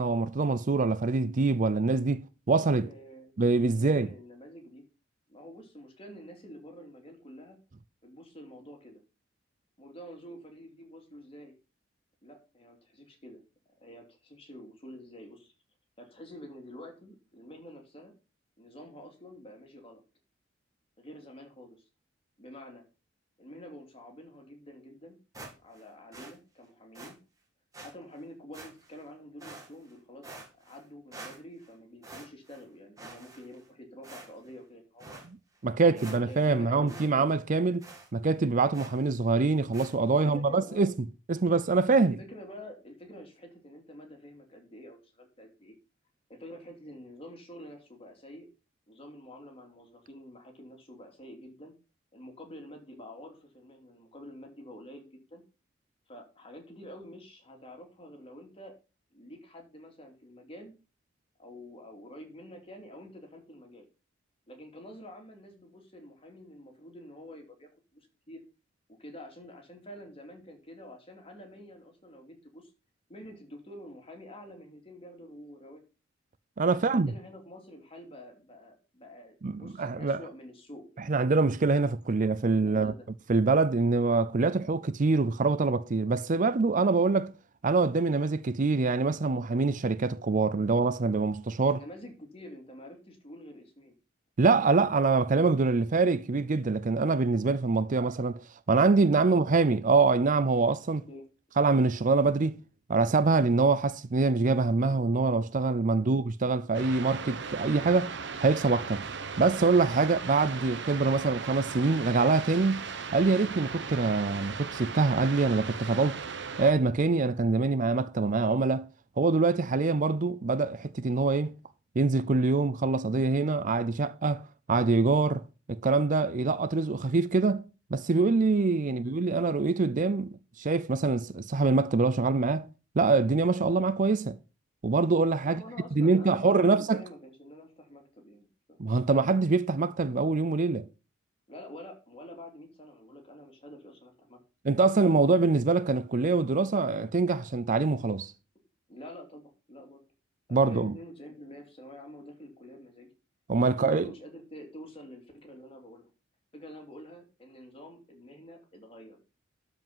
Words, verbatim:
هو مرتضى منصور ولا فريد الديب ولا الناس دي وصلت آه، ب- بازاي؟ النماذج دي، ما هو بص، المشكله ان الناس اللي بره المجال كلها بتبص للموضوع كده. مرتضى منصور وفريد الديب وصلوا ازاي؟ لا، هي ما بتحسبش كده. هي ما بتحسبش وصول ازاي. بص، هي بتحسب ان دلوقتي المهنه نفسها نظامها اصلا بقى ماشي غلط، غير زمان خالص. بمعنى، المهنه بقوا مصعبينها جدا جدا على علينا كمحامين. حتى المحامين الكبار اللي بتتكلم عنهم دول نفسهم دول خلاص عدوا من بدري، فما بيقدروش يشتغلوا. يعني هو ممكن يروح يترافع في قضيه وكده. هو مكاتب، انا فاهم، الفكره معاهم ان تيم عمل كامل، مكاتب بيبعتوا المحامين الصغيرين يخلصوا قضايا، هم بس الفكره اسم اسم بس، انا فاهم. الفكره بقى الفكره مش في حته ان انت مدى فهمك قد ايه او اشتغلت قد ايه. الفكره في حته ان نظام الشغل نفسه بقى سيء. نظام المعامله مع الموظفين المحاكم نفسه بقى سيء جدا. المقابل المادي بقى عرف في المهنه، المقابل المادي بقى قليل جدا. فحاجات كتير قوي مش هتعرفها غير لو انت ليك حد مثلا في المجال، او او قريب منك يعني، او انت دخلت المجال. لكن كنظرة عامة الناس بتبص للمحامي ان المفروض ان هو يبقى بياخد فلوس كتير وكده، عشان عشان فعلا زمان كان كده، وعشان عالميا اصلا لو جيت تبص مهنة الدكتور والمحامي اعلى مهنتين بياخدوا رواتب. انا احنا فاهم. عندنا هنا في مصر الحال بقى بقى بقى بص أسوأ من السوق. احنا عندنا مشكله هنا في الكليه، في ال- بزيادة. في البلد، ان كليات الحقوق كتير وبيخرجوا طلبه كتير، بس برضو انا بقول لك، انا قدامي نماذج كتير، يعني مثلا محامين الشركات الكبار اللي هو مثلا بيبقى مستشار. نماذج كتير، انت ما عرفتش تقول غير اسمين. لا لا، انا بكلمك دول اللي فارق كبير جدا، لكن انا بالنسبه لي في المنطقه مثلا، وانا عندي ابن عمي محامي، اه اي نعم، هو اصلا اوكي. خلع من الشغلانه بدري، سابها لان هو حاسس ان هي مش جايبه همها، وان هو لو اشتغل مندوب، يشتغل في اي ماركت اي حاجه هيكسب اكتر. بس اقول لك حاجه، بعد خبره مثلا خمس سنين رجع لها تاني، قال لي يا ريتني ما كنت ما كنت سبتها، قال لي انا لو كنت فضلت قاعد مكاني انا كان زماني معايا مكتب ومعايا عملاء. هو دلوقتي حاليا برضو بدأ حته ان هو ايه، ينزل كل يوم يخلص قضيه هنا، عادي شقه، عادي ايجار، الكلام ده يلقط رزقه خفيف كده. بس بيقول لي، يعني بيقول لي انا رؤيتي قدام، شايف مثلا صاحب المكتب اللي هو شغال معاه، لا الدنيا ما شاء الله معاه كويسه. وبرضه اقول لك ما حاجه، هو انا حته ان اصلا انت انا حر هدفي البدايه ما نفسك. كانش ان انا افتح مكتب يعني. ما هو انت ما حدش بيفتح مكتب باول يوم وليله. لا لا، ولا ولا بعد مية سنه. انا بقول لك انا مش هدفي اصلا افتح مكتب. انت اصلا الموضوع بالنسبه لك كان الكليه والدراسه تنجح عشان تعليم وخلاص. لا لا طبعا، لا برضه. انا جايب برضه. اتنين وتسعين في المية في الثانويه عامه وداخل الكليه بمزاجي. امال انت برضه الك- مش قادر ت- توصل للفكره اللي انا بقولها. الفكره اللي انا بقولها ان نظام المهنه اتغير.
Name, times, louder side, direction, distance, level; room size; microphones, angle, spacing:
voice 1, 0.0-2.9 3.4-4.1 35.6-37.8 38.1-40.9 41.3-42.2 76.6-77.1 79.4-80.2 81.1-82.9 83.3-87.3 87.6-91.8 94.4-98.4 98.7-101.0 101.6-102.6 102.9-108.1 108.4-109.0 109.4-116.2 116.6-118.9 119.2-121.5 122.0-124.4 124.7-125.4 125.7-127.6 127.9-132.7 133.0-134.4 134.8-135.6 136.0-137.0 138.8-140.9 144.6-148.3 150.5-150.9 153.5-154.1, right 3 dB, 45° right, 0.5 m, -25 dB
voice 2, 2.6-3.3 3.8-4.8 5.3-7.6 8.0-9.0 9.8-11.5 12.2-13.4 13.8-15.5 16.0-18.1 18.6-20.0 21.0-21.8 22.4-22.8 23.4-25.2 25.6-27.2 27.8-35.2 35.8-37.2 40.0-40.8 42.0-45.7 46.3-48.5 48.9-51.7 52.1-55.4 56.1-58.7 59.1-60.7 61.4-63.9 64.5-68.4 68.9-72.7 73.1-75.8 76.7-81.1 82.5-83.1 91.6-93.9 99.2-99.4 101.1-101.2 105.9-106.1 110.0-110.2 128.8-129.1 135.4-139.0 141.5-144.4 148.9-150.0 150.5-153.1 153.6-156.1 156.5-159.2, equal, 30° left, 3.0 m, -48 dB
sound 1, 25.3-25.8 26.1-26.4 26.9-27.1 27.7-27.9 28.5-29.0 29.4-29.9 30.2-30.8 31.1-31.7 32.0-32.6 33.0-33.7 34.0-34.5 35.0-35.3 35.7-35.8 36.0-36.5 36.9-37.1 37.4-37.5 37.8-38.1 38.7-39.1 39.7-39.9, right 2 dB, 20° right, 2.6 m, -47 dB
sound 2, 106.7-116.7, right 5 dB, 65° right, 1.1 m, -38 dB
12.5 x 5.2 x 5.5 m
head